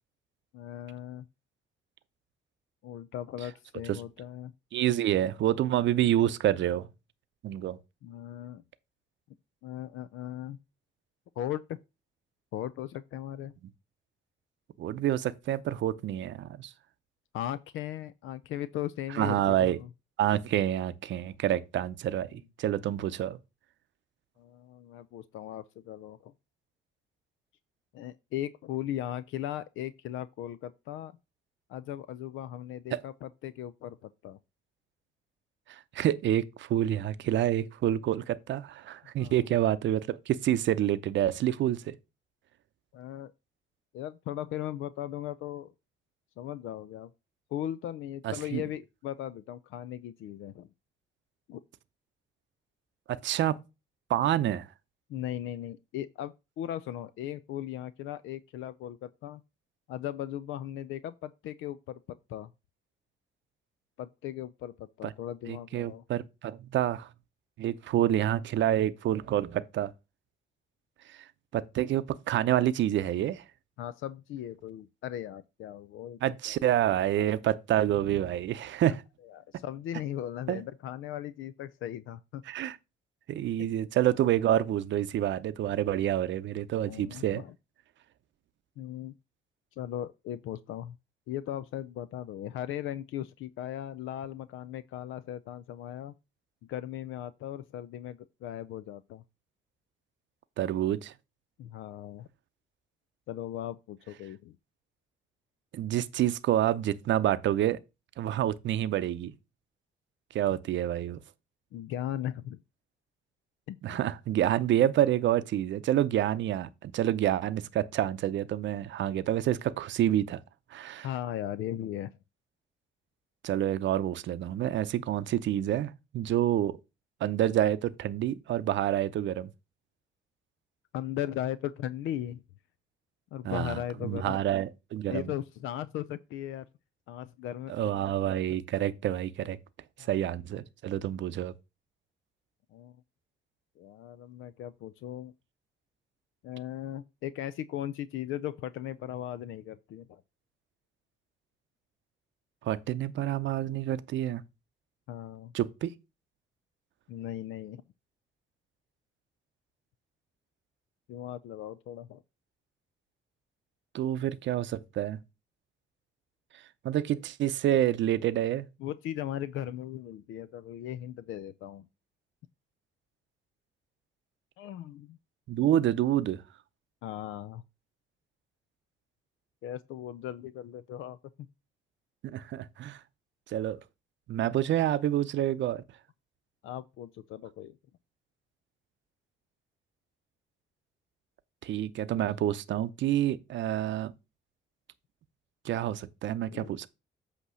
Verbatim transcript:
अ, उल्टा पलट सेव सोचो। होता है। इजी है वो, तुम अभी भी यूज कर रहे हो उनको। अ, अ, अ, अ, होठ। होठ हो सकते हैं हमारे। वोट भी हो सकते हैं पर होट नहीं है यार। आंखें, आंखें भी तो सेम ही हाँ हाँ होती भाई, दोनों। आंखें आंखें करेक्ट आंसर भाई। चलो तुम पूछो अब। अ, मैं पूछता हूँ आपसे, चलो। अ, एक फूल यहाँ खिला, एक खिला कोलकाता, अजब अजूबा हमने देखा, पत्ते के ऊपर पत्ता। एक फूल यहाँ खिला एक फूल कोलकाता। ये हाँ। क्या बात है, मतलब किस चीज से रिलेटेड है, असली फूल से? अ, यार थोड़ा फिर मैं बता दूंगा तो समझ जाओगे आप। फूल तो नहीं है, चलो ये असली। भी बता देता हूँ, खाने की चीज है। अच्छा, पान है। नहीं नहीं नहीं, ए, अब पूरा सुनो। एक फूल यहाँ खिला, एक खिला कोलकाता, अजब अजूबा हमने देखा, पत्ते के ऊपर पत्ता। पत्ते के ऊपर पत्ता, थोड़ा पत्ते दिमाग के लगाओ। ऊपर पत्ता। एक फूल यहाँ खिला एक फूल कोलकाता। पत्ते के ऊपर खाने वाली चीजें है ये? हाँ, सब्जी है कोई। अरे यार, क्या बोल तो क्या अच्छा दिया। भाई, पत्ता गोभी भाई। अरे यार, सब्जी नहीं बोलना चाहिए था, खाने वाली चीज तक सही था। Easy। चलो तुम एक और पूछ लो, इसी बहाने तुम्हारे बढ़िया हो रहे, मेरे तो अजीब से है। हम्म, चलो ये पूछता हूँ। ये तो आप शायद बता दोगे। हरे रंग की उसकी काया, लाल मकान में काला शैतान समाया, गर्मी में आता और सर्दी में ग- गायब हो जाता। तरबूज। हाँ। चलो अब आप पूछो कोई। जिस चीज को आप जितना बांटोगे वहां उतनी ही बढ़ेगी, क्या होती है भाई वो? ज्ञान। ज्ञान भी है पर एक और चीज है, चलो ज्ञान ही आ चलो ज्ञान इसका अच्छा आंसर दिया तो मैं हाँ कहता, वैसे इसका खुशी भी था। हाँ यार, ये भी है। चलो एक और पूछ लेता हूँ मैं, ऐसी कौन सी चीज है जो अंदर जाए तो ठंडी और बाहर आए तो गर्म? अंदर जाए तो ठंडी और बाहर हाँ, आए तो गर्म। बाहर आए तो ये गर्म। तो सांस हो सकती है यार, सांस गर्म। वाह भाई, करेक्ट है भाई, करेक्ट सही आंसर। चलो तुम पूछो अब। यार अब मैं क्या पूछूं। अ, एक ऐसी कौन सी चीज है जो फटने पर आवाज नहीं करती है। फटने पर आवाज नहीं करती है? हाँ। चुप्पी। नहीं नहीं, दिमाग लगाओ थोड़ा सा। तो फिर क्या हो सकता है, मतलब किस चीज से रिलेटेड है ये? वो चीज हमारे घर में भी मिलती है, चलो ये हिंट दे देता हूँ। हम्म। दूध दूध। हाँ। गैस तो बहुत जल्दी कर लेते हो आप। चलो मैं पूछूं या आप ही पूछ रहे हो एक और? आप पूछो चलो कोई। ठीक है तो मैं पूछता हूँ कि अ, क्या हो सकता है, मैं क्या पूछ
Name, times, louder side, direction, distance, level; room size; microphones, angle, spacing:
voice 1, 0.5-1.3 2.8-4.5 8.0-8.6 9.6-10.6 11.4-11.8 12.5-13.5 17.3-19.9 24.4-26.3 27.9-31.2 31.7-34.4 39.2-39.4 42.9-43.3 43.9-45.7 46.4-47.1 47.5-50.7 51.5-51.6 55.1-59.4 59.9-62.0 62.3-62.5 64.0-66.0 73.8-76.4 79.2-82.4 83.6-83.7 86.8-87.5 88.8-89.1 89.8-91.0 91.3-96.1 96.7-99.2 101.6-102.3 103.3-104.6 111.7-112.6 113.7-114.0 121.0-122.2 130.9-132.4 133.3-134.4 135.1-136.7 137.1-137.7 140.0-140.1 142.7-143.0 143.8-145.3 146.4-150.2 155.1-155.5 157.1-157.8 161.1-162.2 168.8-171.9 174.6-175.2 177.0-177.6 179.6-181.2 186.6-187.8 196.5-196.7, left 12 dB, 80° left, 0.4 m, -38 dB
voice 2, 4.7-6.9 7.4-7.8 14.8-16.7 19.2-19.8 20.2-23.4 32.9-33.0 35.7-41.9 48.2-48.6 53.1-53.6 54.1-54.7 65.5-67.1 67.6-69.9 71.5-73.4 76.2-79.0 80.5-80.6 82.5-82.8 83.3-87.4 100.6-101.1 105.7-107.8 108.2-109.3 110.3-111.2 113.8-120.4 120.7-121.1 123.4-126.8 127.2-129.5 133.4-135.3 137.7-139.6 140.1-141.5 152.6-154.4 155.5-155.9 163.9-165.2 166.8-168.7 175.5-176.4 182.2-183.0 183.5-183.8 184.3-185.8 191.6-194.1 195.6-196.9, right 12 dB, 70° right, 0.6 m, -28 dB
8.2 x 2.9 x 6.2 m
cardioid pair, 90°, 20 cm